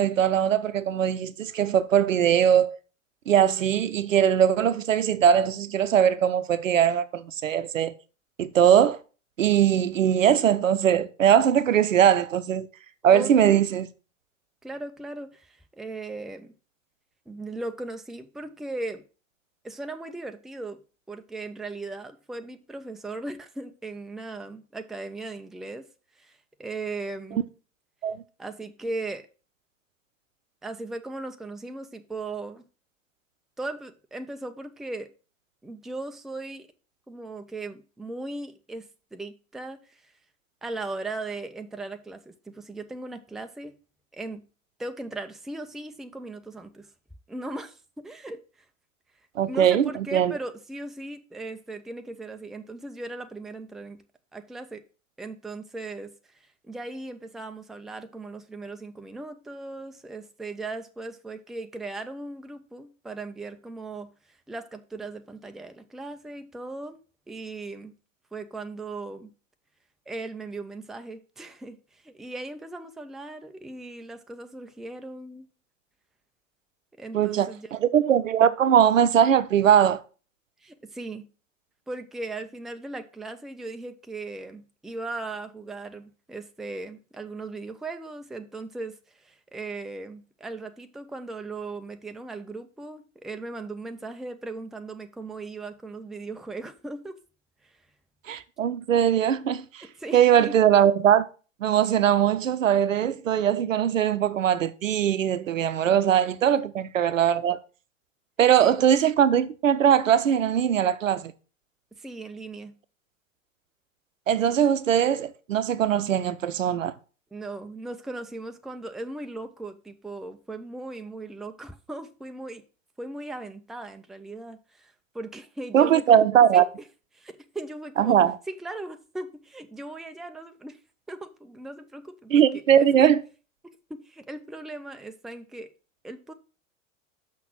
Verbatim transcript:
y toda la onda, porque como dijiste es que fue por video y así, y que luego lo fuiste a visitar, entonces quiero saber cómo fue que llegaron a conocerse y todo. Y, y eso, entonces, me da bastante curiosidad, entonces, a ver si me Obvio, dices. claro, claro. Eh, lo conocí porque suena muy divertido, porque en realidad fue mi profesor en una academia de inglés. Em, Así que así fue como nos conocimos, tipo, todo empe- empezó porque yo soy como que muy estricta a la hora de entrar a clases. Tipo, si yo tengo una clase, en- tengo que entrar sí o sí cinco minutos antes. No más. Ok, No sé por qué, entiendo. pero sí o sí, este, tiene que ser así. Entonces yo era la primera a entrar en- a clase. Entonces ya ahí empezábamos a hablar como los primeros cinco minutos. Este, ya después fue que crearon un grupo para enviar como las capturas de pantalla de la clase y todo. Y fue cuando él me envió un mensaje. Y ahí empezamos a hablar y las cosas surgieron. Pucha, Entonces ya. entonces te envió como un mensaje al privado. Sí, porque al final de la clase yo dije que iba a jugar este, algunos videojuegos, entonces eh, al ratito cuando lo metieron al grupo, él me mandó un mensaje preguntándome cómo iba con los videojuegos. En serio, qué Sí, divertido, la verdad. Me emociona mucho saber esto y así conocer un poco más de ti, de tu vida amorosa y todo lo que tenga que ver, la verdad. Pero tú dices cuando dices que entras a clases en línea, la clase. sí, en línea. Entonces ustedes no se conocían en persona. No, nos conocimos cuando es muy loco, tipo, fue muy, muy loco. Fui muy, fui muy aventada en realidad, porque Tú yo fui fuiste como, aventada. sí, yo fui como, Ajá. sí, claro, yo voy allá, no se, pre- no, no se preocupe, ¿En porque es serio? que el problema está en que el,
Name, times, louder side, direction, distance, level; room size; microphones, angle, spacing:
voice 1, 0.0-2.8 3.3-7.9 8.4-9.0 9.4-12.7 13.0-13.9 28.0-28.2 49.4-50.3 77.1-77.5 77.8-80.0 98.3-99.8 100.1-101.2 101.6-107.6 108.4-111.3 114.3-116.9 125.7-126.6 128.0-128.4 132.3-133.2, right 9 dB, 75° right, 0.7 m, -21 dB
voice 2, 13.1-13.6 14.6-16.5 17.3-19.0 19.6-20.8 21.1-25.9 26.1-27.4 28.4-29.3 30.6-32.6 33.6-35.1 35.6-36.7 37.1-40.1 40.6-43.7 44.1-44.4 44.8-46.9 47.3-48.4 49.5-54.0 54.3-54.8 55.2-67.0 67.3-67.9 68.3-69.3 70.1-75.4 77.0-77.7 80.6-81.3 81.9-97.2 97.6-97.8 99.8-100.6 105.8-106.1 106.5-106.7 108.4-108.8 112.0-112.7 117.3-122.6 123.0-126.3 126.5-126.6 127.1-128.2 128.6-130.8 131.1-132.4 133.0-133.1 133.6-135.7 136.0-136.3, right 2 dB, ahead, 0.5 m, -38 dB
6.0 x 5.9 x 6.1 m
figure-of-eight pair, 85°, 39 cm